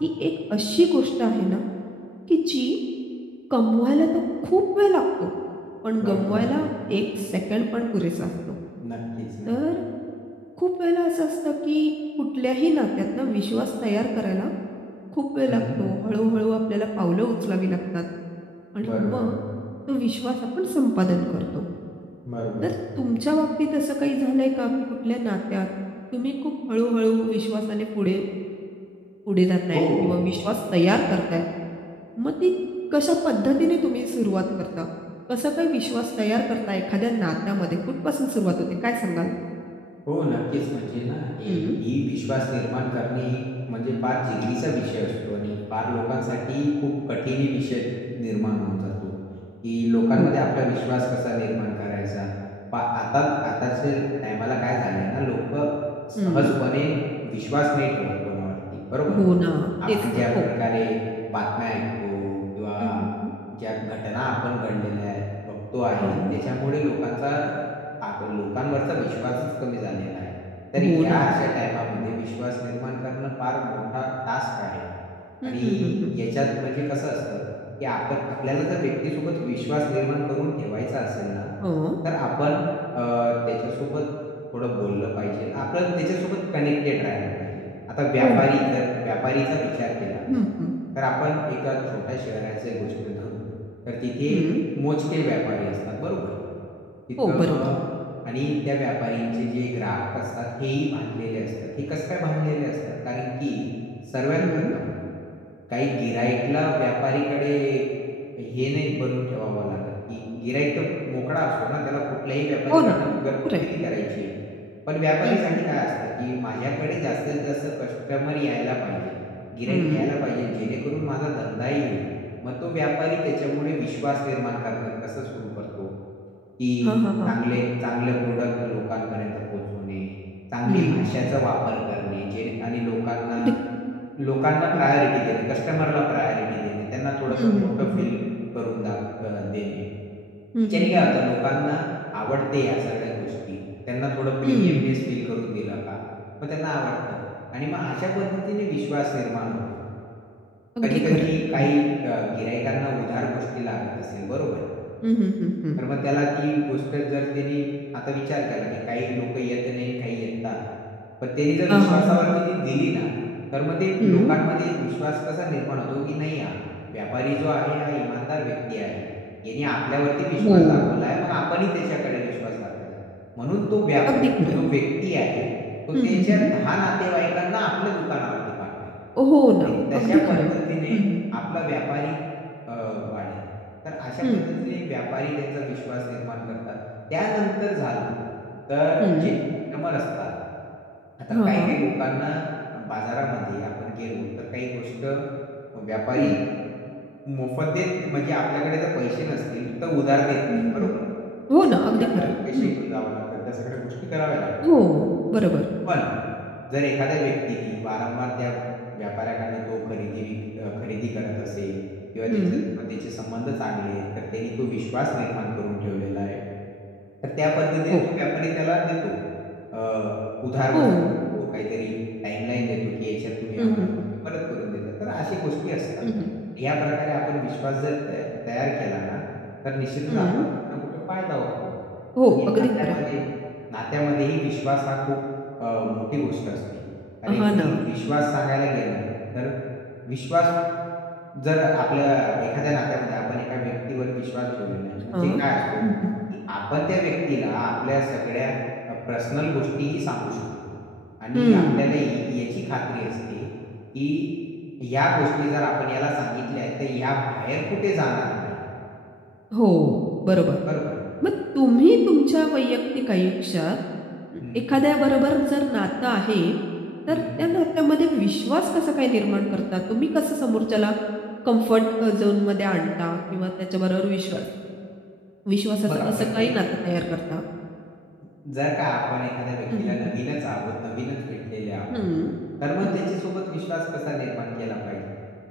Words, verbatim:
ही एक अशी गोष्ट आहे ना, की जी कमवायला तर खूप वेळ लागतो, पण बरोबर. गमवायला एक सेकंड पण पुरेसा असतो. नक्कीच, तर नक्कीच. खूप वेळेला असं असतं, की कुठल्याही नात्यात ना विश्वास तयार करायला खूप वेळ हं, लागतो. हं. हळू-हळू आपल्याला पावलं उचलावी लागतात आणि मग बरोबर. तो विश्वास आपण संपादन करतो. तर बरोबर. तुमच्या बाबतीत असं काही झालंय का, की कुठल्या नात्यात तुम्ही खूप हळू-हळू विश्वासाने पुढे पुढे जाताय किंवा हो. विश्वास तयार करताय. मग ती कशा पद्धतीने तुम्ही सुरुवात करता? कसा काही विश्वास तयार करता एखाद्या नात्यामध्ये? कुठपासून सुरुवात होते? काय सांगाल? हो, नक्कीच. म्हणजे ना, हे हं. ही विश्वास निर्माण करणे ही म्हणजे फार जिगरीचा विषय असतो आणि फार लोकांसाठी खूप कठीणही विषय निर्माण होऊन जातो, की हो. लोकांमध्ये आपला विश्वास कसा निर्माण करायचा. पा आता आताच्या टायमाला काय झालंय ना, लोकं हं. सहजपणे विश्वास नाही ठेवत कोणावरती, बरोबर? हो ना. तेच आपण ना. ज्या हो. प्रकारे बातम्या ऐकतो किंवा हं, हं, हं. ज्या घटना आपण घडलेल्या आहेत, बघतो आहे, हां. त्याच्यामुळे लोकांचा आप लोकांवरचा विश्वासच कमी झालेला आहे. तर हो ह्या ना. अशा टाईमामध्ये विश्वास निर्माण करणं फार मोठा टास्क आहे हं, हं, हं, आणि हं. याच्यात म्हणजे कसं असतं, की आपण आपल्याला जर व्यक्तीसोबत विश्वास निर्माण करून ठेवायचा असेल ना, हं. तर आपण अ, त्याच्यासोबत थोडं बोललं पाहिजे. आपण त्याच्यासोबत कनेक्टेड राहायला पाहिजे. आता हो ना. व्यापारी जर व्यापारीचा विचार केला, हं, हं. तर आपण एका छोट्या शहराची गोष्ट धरू, तर तिथे हं. मोजके व्यापारी असतात, बरोबर? हो, तिथं बरोबर. मग आणि त्या व्यापाऱ्यांचे जे ग्राहक असतात, हेही बांधलेले असतात. हे कसं काय बांधलेले असतात? कारण की सर्वात हं. प्रथम काही गिराईकला व्यापारीकडे हे नाही बनवून ठेवावं लागत, की गिराईक तर मोकळा असतो ना, त्याला कुठल्याही हो ना. व्यापारीकडनं ग खरं आहे. खरेदी करायची आहे. पण हं, हं. व्यापारीसाठी काय असतं, की माझ्याकडे जास्तीत जास्त कस्टमर यायला पाहिजे, गिराईक हं. यायला पाहिजे, जेणेकरून माझा धंदाही होईल. मग तो व्यापारी त्याच्यामुळे विश्वास निर्माण करणं कसं सुरू करतो, की हां, हां, हां. चांगले चांगले प्रॉडक्ट लोकांपर्यंत पोहोचवणे, चांगली हं. भाषेचा वापर करणे, जे आणि लोकांना अगदी लोकांना हं. प्रायोरिटी देणे, कस्टमरला प्रायोरिटी देणे, त्यांना हं, थोडंसं हं, मोठं हं, हं. फील करून दाख अ, देणे. हं, हं, याच्याने काय हं. होतं लोकांना आवडते या सगळ्या गोष्टी. त्यांना थोडं हं. प्रीमियमनेस फील करून दिलं का, मग त्यांना आवडतं आणि मग अशा पद्धतीने विश्वास निर्माण होतो. अगदी खरं कधी-कधी आहे. हं. काही अ, गिराईकांना उधार गोष्टी लागत असेल, बरोबर? हं, हं, हं, हं. तर मग त्याला ती गोष्ट जर त्यांनी आता विचार केला, की काही लोकं येत नाही आणि काही येतात. पण त्यांनी जर हां, हां, हां. विश्वासावरती ती दिली ना, तर मग ते हं. लोकांमध्ये एक विश्वास कसा निर्माण होतो, की नाही हा व्यापारी जो आहे, हा इमानदार व्यक्ती आहे. याने आपल्यावरती विश्वास हो. दाखवला आहे, मग आपणही त्याच्याकडे विश्वास दाखवायचा. म्हणून तो व्याप अगदी खरं आहे. जो व्यक्ती आहे, तो हं, हं, त्याच्या हं. दहा नातेवाईकांना आपल्या दुकानावरती पाठवेल हो ना. आणि तशा अगदी खरं आहे. पद्धतीने हं, हं. आपला व्यापारी अ, वाढेल. तर अशा हं. पद्धतीने व्यापारी त्यांचा विश्वास निर्माण करतात. त्यानंतर झालं, तर जे हं. कस्टमर असतात. आता हां, हां. काही-काही लोकांना अ, बाजारामध्ये आपण गेलो, तर काही गोष्ट व्यापारी हं. मोफत देत म्हणजे आपल्याकडे जर पैसे नसतील, तर उधार देत हं, नाही, हं, हं. बरोबर? हो ना. त्याच्यासाठी अगदी खरं आपल्याला आहे. पैसे हं. घेऊन जावं लागतं. त्या सगळ्या गोष्टी कराव्या लागतात. हो. बरोबर. पण जर एखाद्या व्यक्तीने वारंवार त्या व्यापाऱ्याकडनं तो खरेदी विक अ, खरेदी करत असेल किंवा हं. त्याच्यासोबत त्याचे संबंध चांगले आहेत, तर त्यांनी तो विश्वास निर्माण करून ठेवलेला आहे. तर त्या पद्धतीने हो. तो व्यापारी त्याला देतो. अ, उधार वस्तू हो. देतो, काहीतरी टाईमलाईन देतो, की याच्यात तुम्ही हं, हं, आम्हाला हं. पैसे परत करून देता. तर अशा गोष्टी असतात. हं, हं. या प्रकारे आपण विश्वास जर तया तयार केला ना, तर निश्चितच आपला हं. कुठे ना कुठे फायदा होतो. हो. आणि अगदी खरं आहे. नात्यामध्ये नात्यामध्येही विश्वास हा खूप अ, मोठी गोष्ट असते. कारण हां की ना. विश्वास सांगायला गेलं, तर विश्वास जर आपल्या एखाद्या नात्यामध्ये आपण एका व्यक्तीवर विश्वास ठेवलेला आहे. म्हणजे हां. काय असतो, हं, हं. की आपण त्या व्यक्तीला आपल्या सगळ्या अ, पर्सनल गोष्टीही सांगू शकतो. आणि हं. आपल्याला ही याची खात्री असते, की ह्या गोष्टी जर आपण याला सांगितल्या आहेत, तर ह्या बाहेर कुठे जाणार नाही. हो, बरोबर. बरोबर. मग तुम्ही तुमच्या वैयक्तिक आयुष्यात अ, हं. एखाद्याबरोबर जर नातं आहे, तर हं. त्या नात्यामध्ये विश्वास कसा काय निर्माण करता? तुम्ही कसं समोरच्याला कम्फर्ट अ, झोनमध्ये आणता किंवा त्याच्याबरोबर विश्वास विश्वासाचं कसं बरोबर. काही एक नातं तयार करता? जर का आपण एखाद्या हं, व्यक्तीला हं, हं. नवीनच आहोत, नवीनच भेटलेले आहोत, हं. तर मग हं. त्याच्यासोबत विश्वास कसा निर्माण केला पाहिजे?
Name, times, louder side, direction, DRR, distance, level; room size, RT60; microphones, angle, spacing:
voice 1, 0.0-1.6 2.3-2.8 3.5-5.3 5.8-8.6 9.5-9.8 10.6-11.9 12.2-14.5 15.2-18.0 18.7-19.3 19.9-21.6 22.6-24.7 25.0-25.7 26.1-28.2 29.3-31.4 32.2-32.5 32.9-34.9 35.3-39.3 41.5-41.8 50.2-50.3 56.2-56.5 59.1-60.5 62.8-63.3 66.0-66.4 70.8-71.3 75.4-76.1 81.6-82.0 88.2-88.5 90.3-90.7 94.3-94.6 97.2-97.7 104.4-104.7 112.7-113.0 113.4-113.6 115.2-115.6 119.7-120.1 126.8-127.3 130.6-131.1 133.4-133.5 134.7-134.9 137.3-138.1 140.5-141.1 144.4-144.9 150.8-151.3 151.5-151.7 155.0-155.8 161.7-162.3 164.0-164.3 170.4-170.9 174.1-174.6 175.9-176.5 179.2-180.5 180.9-181.2 184.2-184.4 189.0-189.4 191.3-191.8 196.2-196.3 200.5-200.9 201.5-202.7 204.6-205.7 212.3-212.6 217.9-218.0 220.7-221.1 223.6-223.9 226.0-226.3 230.1-230.4 232.2-233.0 237.3-237.8 245.1-245.4 245.8-246.1 251.3-251.8 259.5-260.0 260.2-260.6 261.2-263.8 264.3-266.5 267.1-270.9 271.4-274.5 275.5-277.4 279.7-279.9 281.9-282.4 282.8-283.0, equal, 5° right, 2 dB, 0.3 m, -22 dB
voice 2, 6.0-6.4 8.8-9.5 15.5-15.8 18.8-19.3 22.3-22.7 29.7-30.1 40.1-49.1 49.6-52.3 52.7-55.7 56.1-59.2 59.8-61.0 61.3-63.1 63.5-67.6 68.0-70.3 70.7-74.8 75.4-77.4 77.8-81.5 82.0-82.6 82.9-84.1 84.5-90.3 90.9-93.4 93.9-96.3 97.1-97.8 98.2-103.7 104.1-104.8 105.7-107.9 108.4-114.3 114.9-119.2 119.5-122.0 122.4-125.9 126.6-126.9 127.2-130.2 130.5-133.5 134.2-138.2 138.5-139.9 140.7-141.9 142.1-143.6 143.9-146.0 146.4-147.2 147.5-149.8 150.8-154.6 155.8-160.6 161.2-163.1 163.5-166.6 166.9-169.0 169.4-173.0 173.4-174.1 174.4-175.5 175.9-178.9 179.9-181.0 181.3-182.2 182.7-183.4 183.8-186.8 187.1-188.1 188.7-189.3 189.7-190.3 191.2-192.5 192.7-195.3 195.7-196.4 197.3-201.0 202.0-204.5 205.9-206.1 206.7-208.6 208.9-211.8 212.1-212.4 212.9-216.4 217.2-219.2 219.7-220.9 221.3-222.0 222.2-223.9 224.2-226.0 226.6-229.2 229.6-231.7 232.3-232.4 232.8-233.2 233.7-235.2 235.6-236.6 237.2-239.1 239.3-239.5 240.1-240.6 241.3-245.9 246.5-248.6 248.9-250.4 250.6-250.7 251.2-253.5 253.9-254.3 254.8-258.5 260.7-260.9 264.4-264.7 267.1-267.4 275.9-276.5 278.4-282.0 282.6-285.0, equal, 20° left, -6 dB, 0.8 m, -25 dB
9.6 x 4.9 x 3.8 m, 2.4 s
head